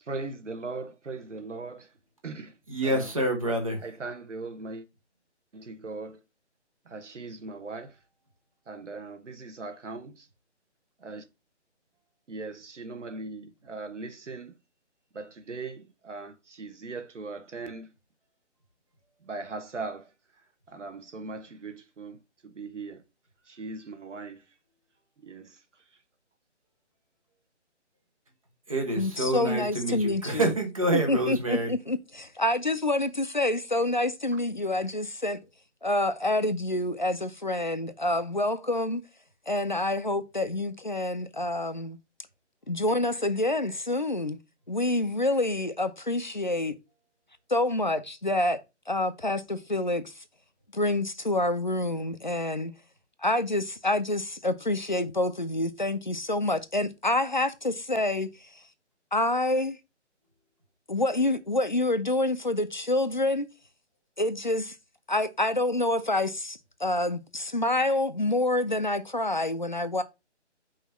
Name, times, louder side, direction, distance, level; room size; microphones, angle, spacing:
voice 1, 0.0-1.9 2.2-2.5 2.8-3.1 3.8-4.8 5.5-6.2 6.8-7.9 8.7-10.3 11.0-11.2 12.3-14.5 15.1-17.9 19.2-20.1 20.7-23.0 23.5-24.4 25.2-25.6, right 3 dB, 85° right, 1.4 m, -39 dB
voice 2, 2.7-3.8 28.7-31.7, right 1 dB, 30° right, 1.2 m, -27 dB
voice 3, 29.0-30.4 30.9-35.4 35.8-39.0 39.5-42.0 42.7-44.4 44.7-46.8 47.5-48.6 48.9-50.2 50.7-52.7 53.2-58.6 59.1-59.8 60.9-63.5 64.2-64.8 65.1-70.0, left 1 dB, 40° left, 0.5 m, -27 dB
5.6 x 3.0 x 5.5 m
hypercardioid pair, 180°, 36 cm